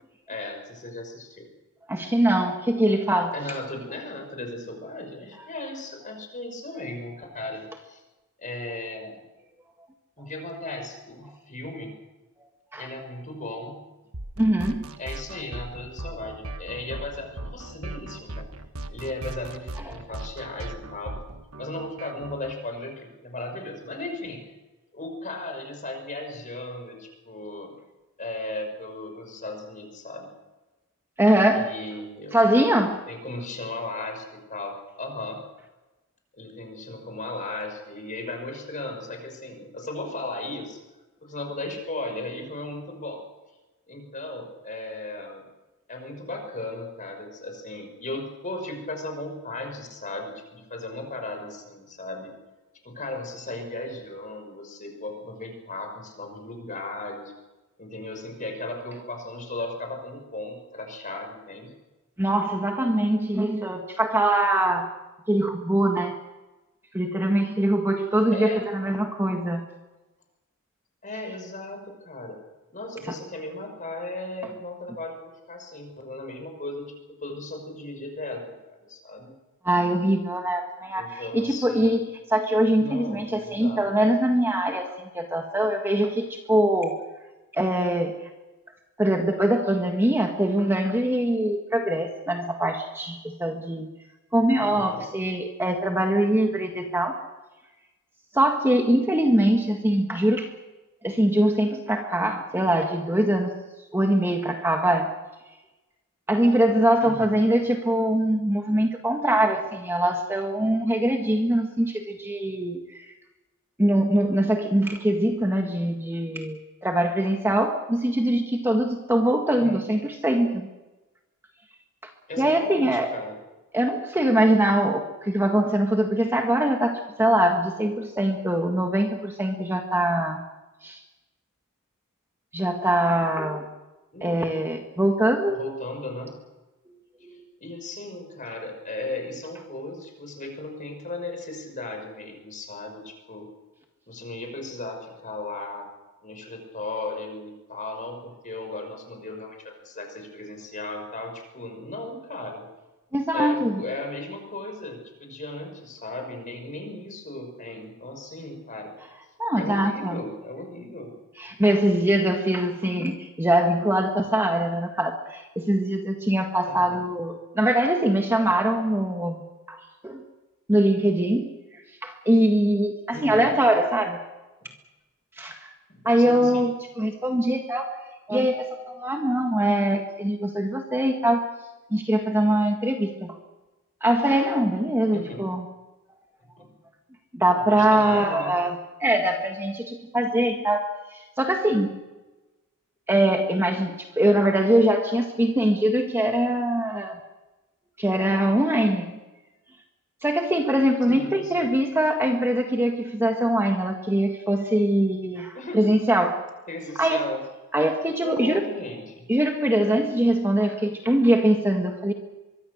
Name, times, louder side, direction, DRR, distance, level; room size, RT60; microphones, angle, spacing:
voice 1, 0.3-1.5 3.3-7.6 7.9-8.0 8.4-9.2 10.2-11.9 12.7-13.8 15.0-18.5 18.9-21.2 21.6-24.4 24.9-27.7 28.2-30.3 31.5-32.4 33.1-35.4 36.4-40.8 41.2-43.2 43.9-45.4 45.9-52.3 52.8-57.2 57.8-61.7 68.3-68.6 71.0-72.4 72.7-76.9 77.2-79.3 80.9-82.0 82.7-83.9 94.6-95.0 107.0-107.3 119.6-119.8 122.3-123.4 134.1-134.4 135.6-136.3 137.6-143.5 144.1-145.9 146.2-152.6 153.3-158.9 159.6-161.1 163.1-163.2 166.7-167.0 173.1-173.6 175.9-176.7 185.1-185.4 186.6-186.7 187.5-188.6 201.1-201.7 205.5-205.8 206.7-207.4 208.2-209.3, left 2 dB, 35° left, 4 dB, 6.0 m, -36 dB
voice 2, 1.9-3.3 5.4-5.5 12.7-12.8 14.4-14.9 31.2-31.7 32.3-33.0 62.2-64.9 65.3-66.1 66.9-69.7 79.6-82.0 82.3-87.0 87.6-88.3 89.0-93.9 94.3-97.2 98.3-100.5 101.0-103.5 103.9-105.1 106.3-113.0 113.8-120.7 122.4-123.1 123.7-130.4 130.8-131.0 132.5-133.7 134.2-135.6 153.1-153.8 159.4-160.2 161.4-169.4 169.7-170.2 170.7-171.5 172.0-174.2 175.4-175.7 176.0-177.9 178.3-181.4 181.9-183.4 184.0-185.6 187.3-190.8 191.1-191.9 193.1-197.2 198.0-199.2 200.2-206.4 207.0-207.2 207.7-208.6 209.3-212.1, right 1 dB, 10° right, 3 dB, 1.7 m, -23 dB
sound 1, 14.1-22.5, right 2 dB, 70° right, 1.5 m, -38 dB
24.0 x 23.5 x 6.6 m, 1.1 s
head